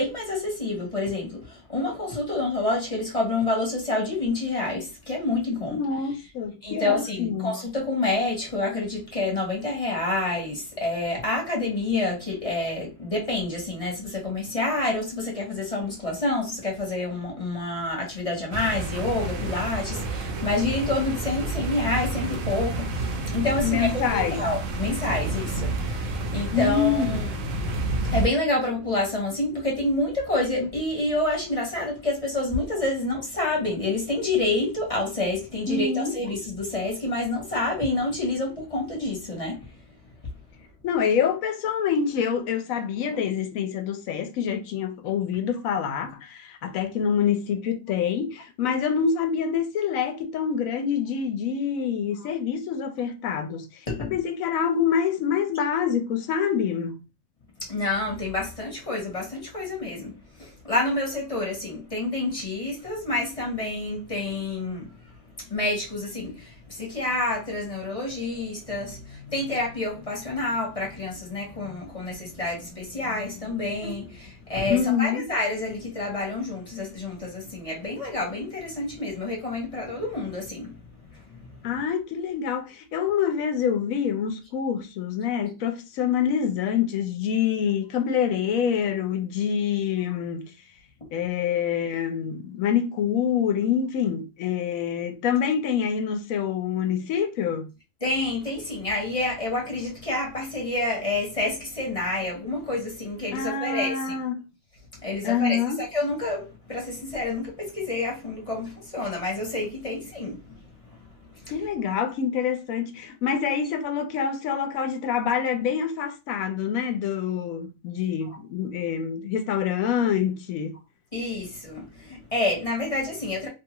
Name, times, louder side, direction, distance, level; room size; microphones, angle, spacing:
voice 1, 0.0-5.8 6.6-27.3 28.1-39.7 53.9-54.1 57.6-65.0 65.4-80.8 81.1-81.4 98.0-104.2 105.0-110.6 111.3-111.4 121.1-123.5, left 2 dB, 25° left, 0.9 m, -28 dB
voice 2, 5.7-7.6 23.6-24.4 26.5-27.2 35.7-36.2 40.8-53.7 54.1-57.0 74.7-75.3 81.6-90.4 91.1-97.7 103.3-104.4 105.2-105.8 111.5-120.8, left 7 dB, 70° left, 0.9 m, -26 dB
sound 1, 18.5-28.3, right 2 dB, 65° right, 0.9 m, -29 dB
2.7 x 2.3 x 2.9 m
omnidirectional pair, 1.6 m